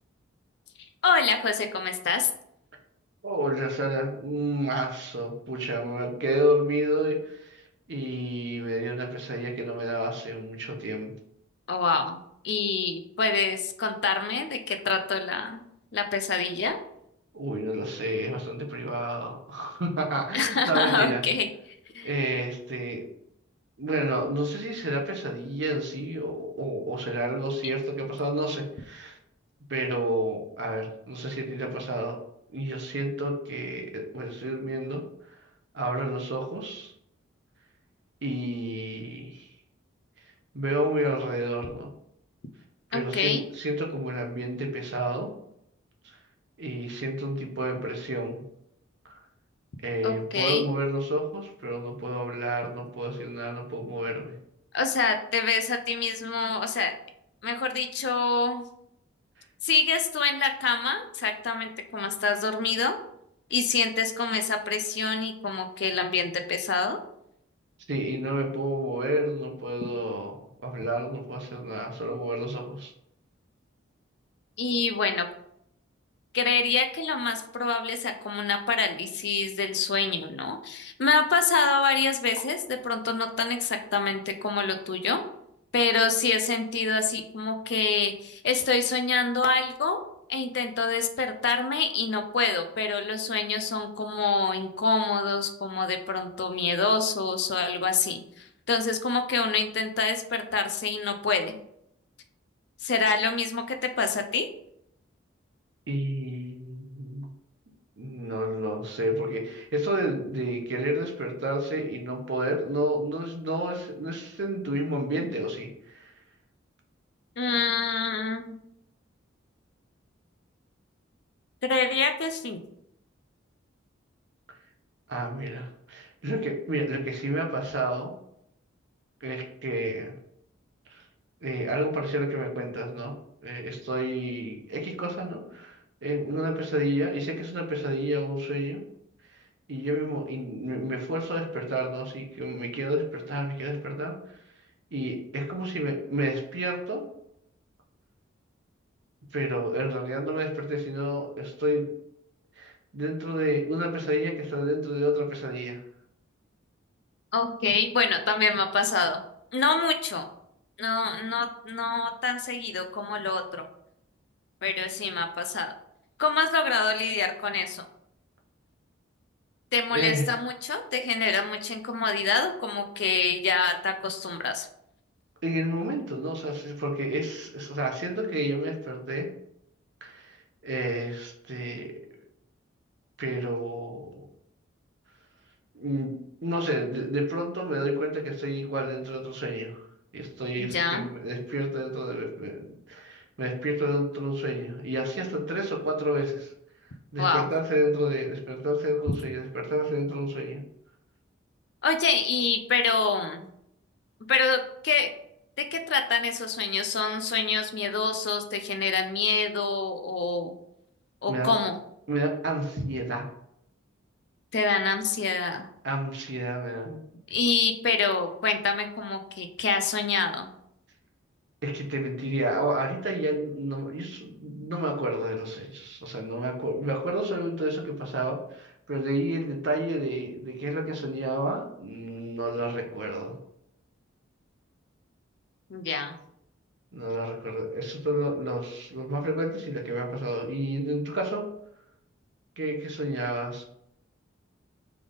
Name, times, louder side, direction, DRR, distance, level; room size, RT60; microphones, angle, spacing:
voice 1, 1.0-2.3 11.7-15.6 15.9-16.8 20.3-21.5 21.9-22.1 42.9-43.5 50.0-50.7 54.7-56.9 57.4-58.7 59.6-63.0 63.5-67.0 74.6-75.3 76.3-85.2 85.7-90.0 90.3-98.2 98.7-101.5 102.8-104.5 117.4-118.5 121.6-122.6 157.3-159.2 159.5-160.2 160.8-163.7 164.6-165.7 166.2-167.9 169.7-174.7 190.6-191.1 197.2-197.5 201.8-203.5 204.3-205.1 205.7-210.5 211.2-211.8 214.5-215.7 217.3-220.5 235.7-236.1, left 5 dB, 60° left, 8 dB, 0.5 m, -26 dB
voice 2, 3.2-7.6 7.9-11.1 17.3-21.2 22.0-23.0 23.8-29.2 29.7-32.2 32.5-35.0 35.7-36.9 38.2-39.5 40.5-41.9 42.9-45.3 46.0-46.2 46.6-48.4 49.8-54.3 67.9-72.9 105.9-107.3 108.0-116.1 125.1-128.1 129.2-130.1 130.9-131.0 131.4-133.1 133.4-135.8 136.0-138.8 139.7-144.2 144.9-147.0 149.3-151.9 152.6-155.8 169.9-170.3 175.4-179.3 180.0-180.4 180.6-181.9 183.2-184.3 185.7-186.1 186.4-189.7 190.1-196.5 197.1-200.6 211.3-211.5 212.1-213.3 215.8-217.0 221.6-233.4 236.9-241.4 242.6-243.6, right 1 dB, 60° right, 2 dB, 0.8 m, -30 dB
3.5 x 3.4 x 3.9 m, 0.74 s
head